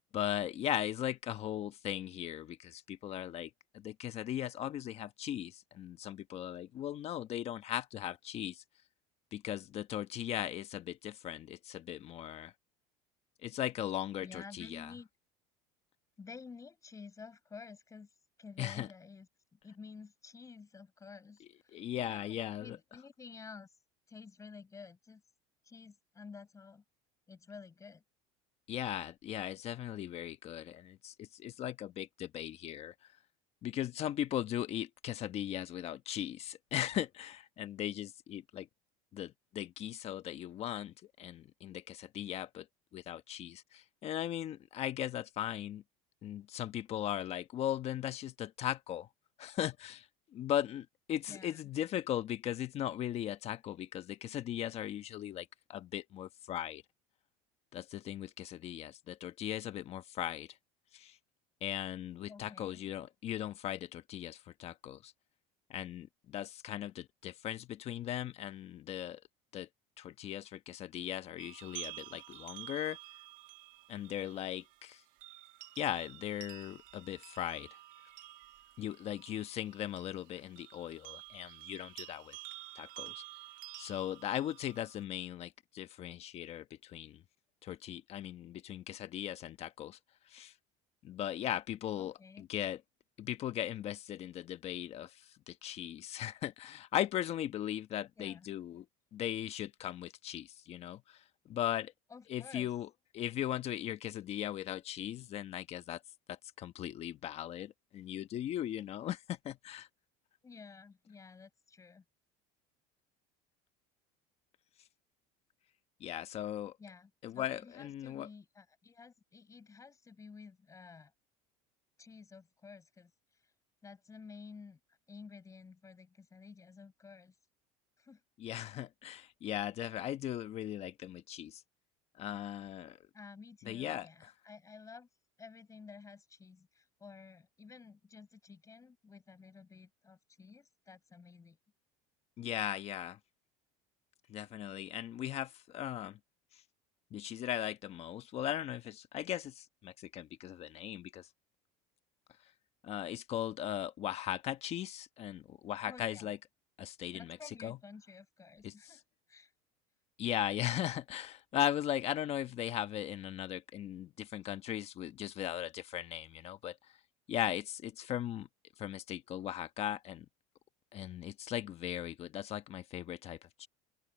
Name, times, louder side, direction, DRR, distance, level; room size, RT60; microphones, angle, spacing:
voice 1, 0.1-8.6 9.3-12.5 13.4-14.9 18.6-18.9 21.4-22.8 28.7-33.1 33.6-38.7 39.1-42.7 42.9-45.8 46.2-49.1 49.4-56.8 57.7-60.6 60.9-61.2 61.6-65.1 65.7-69.2 69.5-69.7 70.0-73.0 73.9-75.0 75.8-77.7 78.8-82.4 82.7-83.2 83.8-87.2 87.6-90.0 90.3-90.5 91.0-92.8 93.2-98.9 99.1-101.9 102.3-102.9 103.1-106.0 106.3-109.9 116.0-116.8 117.2-118.3 128.4-131.6 132.2-133.0 133.6-134.3 142.4-143.2 144.3-146.2 146.5-146.6 147.1-151.3 152.8-156.4 156.8-157.8 158.6-159.0 160.2-166.9 167.3-168.5 168.8-170.2 170.9-173.7, left 11 dB, 40° left, 1.2 m, -38 dB
voice 2, 14.2-15.1 16.2-18.1 18.4-23.7 24.1-25.2 25.6-26.8 27.3-28.0 51.3-51.6 62.3-62.8 92.0-92.4 98.2-98.5 102.1-102.7 110.4-112.0 116.8-121.1 122.0-123.5 123.8-124.8 125.1-127.4 128.0-128.2 133.1-135.1 135.4-141.6 155.8-156.3 157.1-159.0 159.3-159.5, left 5 dB, 20° left, 7.3 m, -52 dB
muchty medium chimes, 71.4-85.0, right 18 dB, 55° right, 2.1 m, -51 dB
open air
cardioid pair, 140°, 16 cm